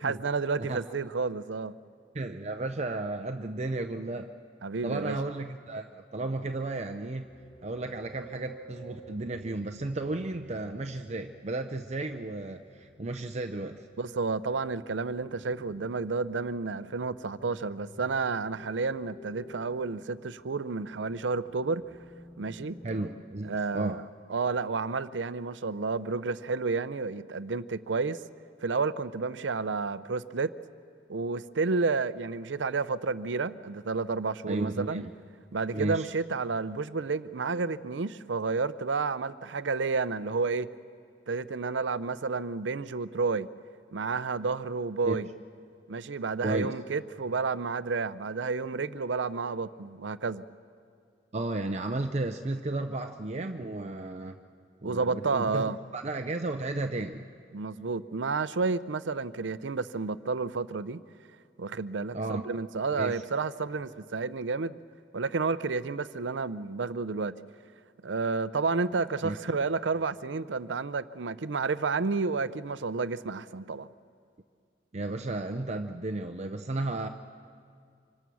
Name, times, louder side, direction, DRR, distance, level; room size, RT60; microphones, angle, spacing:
voice 1, 0.0-1.8 4.6-5.2 14.0-21.9 22.4-22.8 23.4-24.0 24.3-28.2 28.6-30.5 31.1-35.0 35.5-40.7 41.3-43.5 43.9-45.3 45.9-50.4 54.8-55.8 57.5-61.0 61.6-64.8 65.1-67.4 68.0-73.9, right 4 dB, 90° right, 15 dB, 0.6 m, -31 dB
voice 2, 2.1-4.3 4.8-7.3 7.6-13.8 22.8-24.0 34.5-35.1 35.7-36.1 45.0-45.2 46.4-46.7 51.3-54.4 54.8-57.2 62.1-62.4 62.9-63.2 69.2-69.4 74.9-77.1, right 2 dB, 40° right, 6 dB, 0.6 m, -33 dB
sound 1, 7.2-23.2, equal, 15° left, 2.8 m, -53 dB
25.5 x 25.0 x 6.2 m, 2.3 s
head